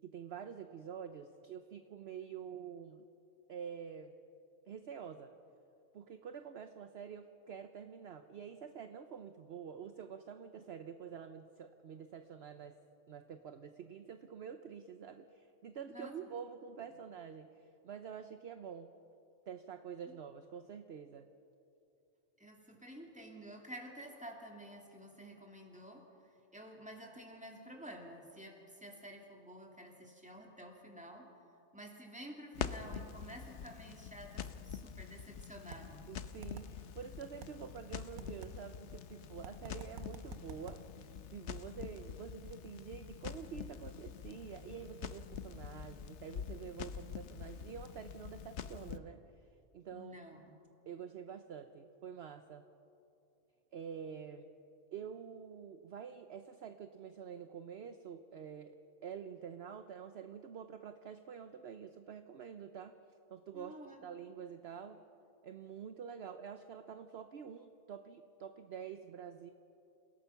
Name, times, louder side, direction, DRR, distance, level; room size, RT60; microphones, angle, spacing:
voice 1, 0.0-3.1 3.5-4.2 4.7-5.3 5.9-12.8 13.1-18.9 19.5-21.3 36.1-50.3 50.9-52.7 53.7-54.5 54.9-63.0 63.3-63.7 64.0-65.0 65.4-69.5, right 7 dB, 55° right, 8 dB, 0.9 m, -48 dB
voice 2, 22.4-31.3 31.7-36.0 49.9-50.5 63.5-64.1, equal, 5° right, 1 dB, 2.5 m, -51 dB
Crackle, 32.5-49.0, left 7 dB, 60° left, 1.0 m, -46 dB
sound 1, 35.7-35.8 36.4-36.7 37.4-37.5 38.2-38.5 39.4-40.8, right 6 dB, 90° right, 1.4 m, -47 dB
28.0 x 17.5 x 5.8 m, 2.7 s
omnidirectional pair, 1.4 m